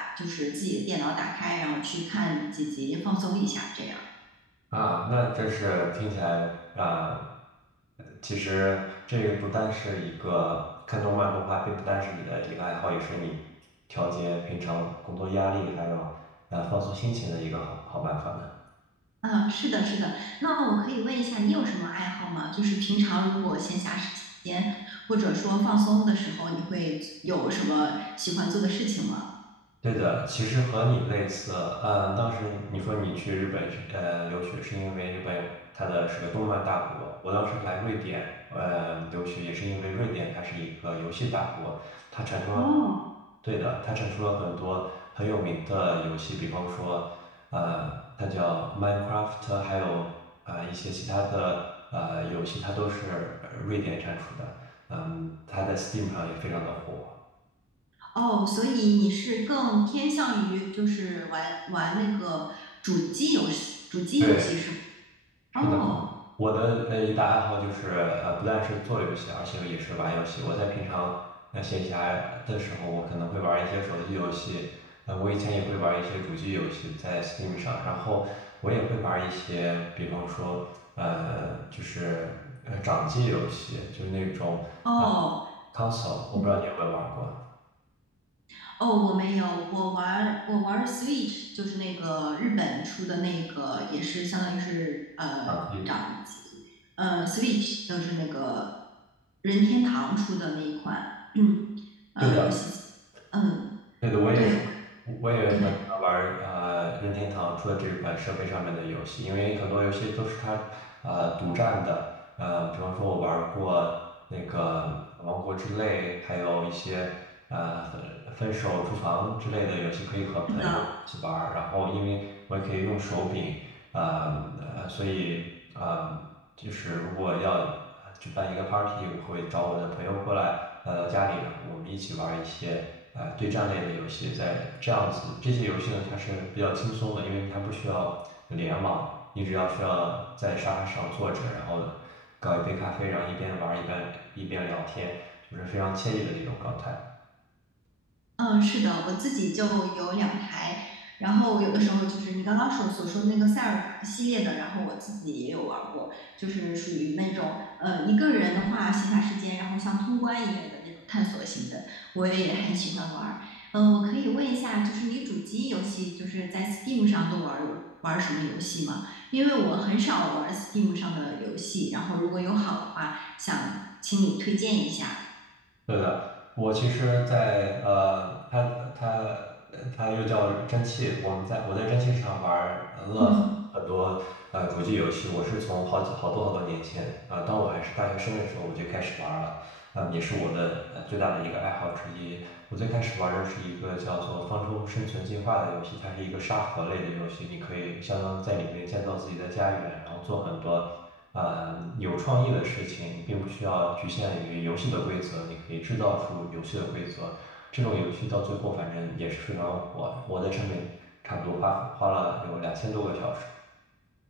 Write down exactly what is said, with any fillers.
就是自己的电脑打开，然后去看几集放松一下，这样。啊，那真是听起来啊，其实这个不单是一个看动漫动画，并不单是你的一个爱好，也是你调节平常工作压力还有呃放松心情的一个好好办法呢。嗯，是的，是的。那我可以问一下，你有什么爱好吗？就是平常如果闲暇时间，或者说放松的时候，你会有什么喜欢做的事情吗？对的，其实和你类似，呃，当时你说你去日本呃留学，是因为日本它的是个动漫大国。我当时来瑞典呃留学，也是因为瑞典它是一个游戏大国，它产出了，哦，对的，它产出了很多很有名的游戏，比方说呃它叫 Minecraft，还有呃一些其他的呃游戏，它都是呃瑞典产出的，嗯，它在 Steam 上也非常的火。哦，所以你是更偏向于就是玩玩那个主机游戏，主机游戏对，是吗？是的，哦，我的呃一大爱好就是呃不但是做游戏，而且也是玩游戏。我在平常呃闲暇的时候，我可能会玩一些手机游戏，呃我以前也会玩一些主机游戏在 Steam 上，然后我也会玩一些，比方说呃就是呃掌机游戏，就是那种呃 哦，console，我不知道你有没有玩过。哦，我没有，我玩我玩 Switch，就是那个日本出的那个，也是相当于是呃掌机。掌机，呃 Switch 就是那个任天堂出的那一款，嗯，呃游对的，戏，嗯，对的，我也是，对我也很喜对，欢玩儿呃任天堂出的这款设备上面的游戏，因为很多游戏都是它呃独占的，呃，比方说我玩儿过那个《王国之泪》，还有一些呃分分手厨房之类的游戏，可以和朋友一是的，起玩儿，然后因为我也可以用手柄，呃呃，所以呃就是如果要呃举办一个 party，我会找我的朋友过来来到家里，然后我们一起玩儿一些呃对战类的游戏。在这样子，这些游戏呢它是比较轻松的，因为它不需要联网，你只要需要在沙发上坐着，然后搞一杯咖啡，然后一边玩儿一边一边聊天，就是非常惬意的那种状态。嗯，是的，我自己就有两台，然后有的时候就是你刚刚所所说的那个塞尔达系列的，然后我自己也有玩过，就是属于那种呃一个人的话，闲暇时间，然后像通关一样的那种探索型的，我也很喜欢玩儿。嗯，我可以问一下，就是你主机游戏就是在 Steam 上都玩儿玩儿什么游戏吗？因为我很少玩 Steam 上的游戏，然后如果有好的话，想请你推荐一下。对的，我其实在，呃，它它呃它又叫蒸汽，我们在我在蒸汽上玩儿了很嗯，很多呃主机游戏，我是从好几好多好多年前，啊、当我还是大学生的时候我就开始玩儿了，嗯、也是我的呃最大的一个爱好之一。我最开始玩儿的是一个叫做《方舟生存进化》的游戏，它是一个沙盒类的游戏，你可以相当于在里面建造自己的家园，然后做很多呃有创意的事情，并不需要局限于游戏的规则，你可以制造出游戏的规则。这种游戏到最后反正也是非常火，我的成本差不多花花了有两千多个小时。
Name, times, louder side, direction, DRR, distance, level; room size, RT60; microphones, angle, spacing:
voice 1, 0.0-4.0 19.2-24.1 24.4-29.4 42.5-43.0 58.1-64.7 65.5-66.1 84.8-85.3 86.3-86.4 88.5-95.5 95.9-96.6 97.0-98.7 99.4-101.1 101.3-101.7 102.1-102.6 103.3-103.8 104.4-104.6 105.5-105.7 120.6-120.8 148.4-173.7 174.0-175.2 183.2-183.5, right 2 dB, 90° right, 1 dB, 0.9 m, -27 dB
voice 2, 4.7-7.3 8.0-13.4 13.9-16.2 16.5-18.5 29.8-42.7 43.4-50.1 50.5-51.6 51.9-57.1 64.2-64.5 65.5-66.0 66.4-71.2 71.5-84.8 85.7-87.4 95.5-95.9 102.2-102.5 104.0-104.6 105.1-112.1 112.4-113.9 114.3-117.2 117.5-120.8 121.1-125.5 125.7-126.2 126.6-130.6 130.8-132.9 133.1-138.1 138.5-147.0 175.9-176.3 176.6-183.4 183.7-200.9 201.3-210.9 211.2-213.4, right 1 dB, 35° right, -2 dB, 1.2 m, -30 dB
7.1 x 5.3 x 2.8 m, 0.96 s
head